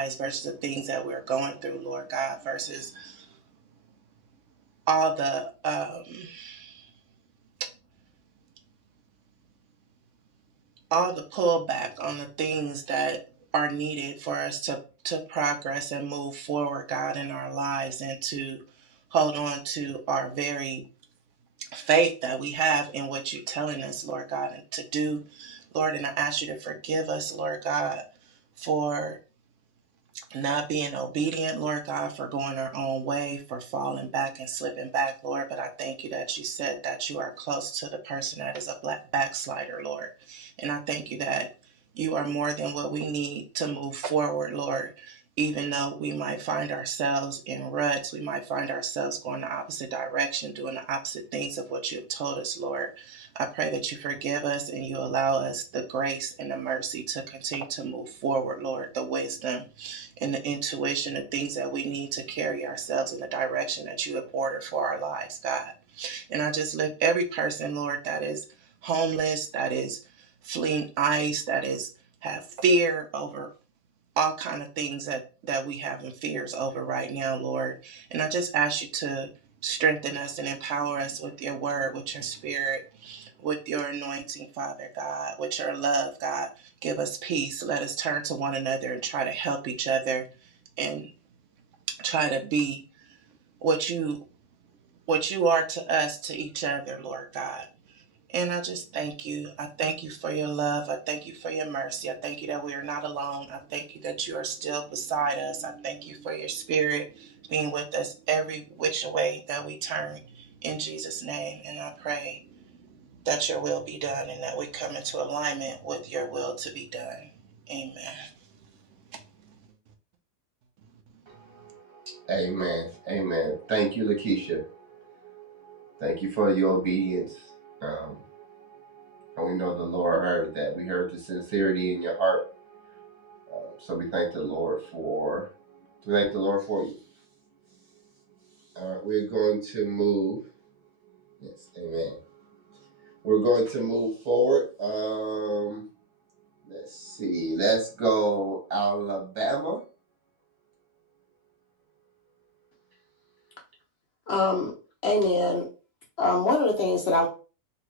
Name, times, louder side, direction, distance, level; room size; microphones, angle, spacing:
voice 1, 0.0-3.4 4.9-6.9 10.9-13.2 13.5-14.8 15.0-18.6 19.1-20.8 21.7-28.0 28.6-29.2 30.1-41.5 41.9-68.4 68.8-70.0 70.4-71.9 72.2-73.5 74.2-79.3 79.6-86.5 86.8-90.3 90.8-91.1 92.0-92.8 93.6-94.2 95.1-97.7 98.3-112.6 113.2-117.3 117.7-118.3 119.1-119.2 119.5-119.6, right 5 dB, 65° right, 0.9 m, -30 dB
voice 2, 121.3-124.8 125.2-135.5 136.0-137.0 138.8-140.4 141.4-141.5 141.7-142.2 143.2-145.8 146.6-149.8, right 3 dB, 85° right, 2.0 m, -27 dB
voice 3, 154.3-154.7 155.0-155.7 156.2-157.3, left 2 dB, 60° left, 0.7 m, -23 dB
4.0 x 2.3 x 2.9 m
omnidirectional pair, 1.6 m